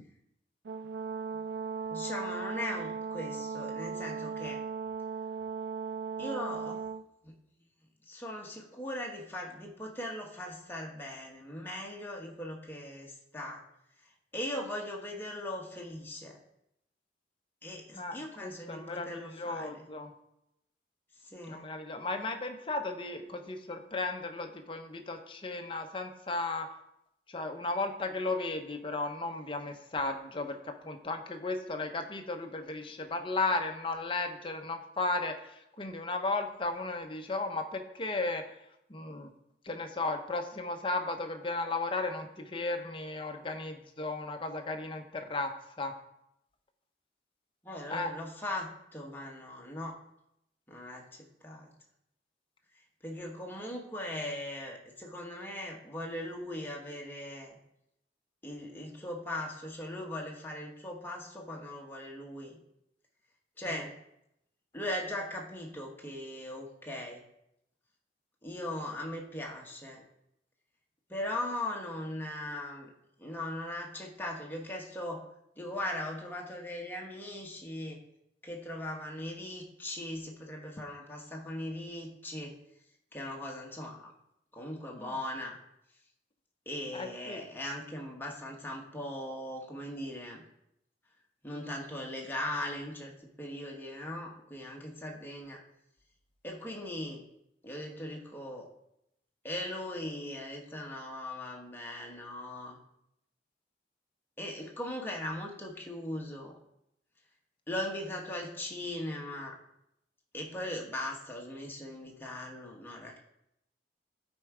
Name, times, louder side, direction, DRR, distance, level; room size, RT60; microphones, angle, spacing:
Brass instrument, 0.7-7.0, right 6 dB, 60° right, 0.4 m, -37 dB
voice 1, 1.9-4.6 6.2-6.8 7.2-7.3 8.1-13.6 14.3-16.4 17.6-19.8 21.2-21.6 47.6-50.0 50.7-51.7 53.0-57.6 58.4-62.6 63.6-63.9 64.7-67.2 68.4-70.0 71.1-72.9 73.2-75.2 75.6-78.0 78.4-82.5 83.1-84.1 84.5-85.6 86.7-90.4 91.4-93.1 93.4-95.6 96.4-97.2 97.6-98.7 99.4-102.8 104.4-106.6 107.7-109.6 110.3-113.2, left 1 dB, 10° left, -1 dB, 1.2 m, -39 dB
voice 2, 17.9-20.1 21.5-26.7 27.3-38.5 38.9-39.3 39.6-45.5 45.8-45.9 47.9-48.1 85.0-85.2 86.9-87.4, left 2 dB, 30° left, 5 dB, 0.8 m, -35 dB
11.5 x 4.5 x 4.9 m, 0.82 s
head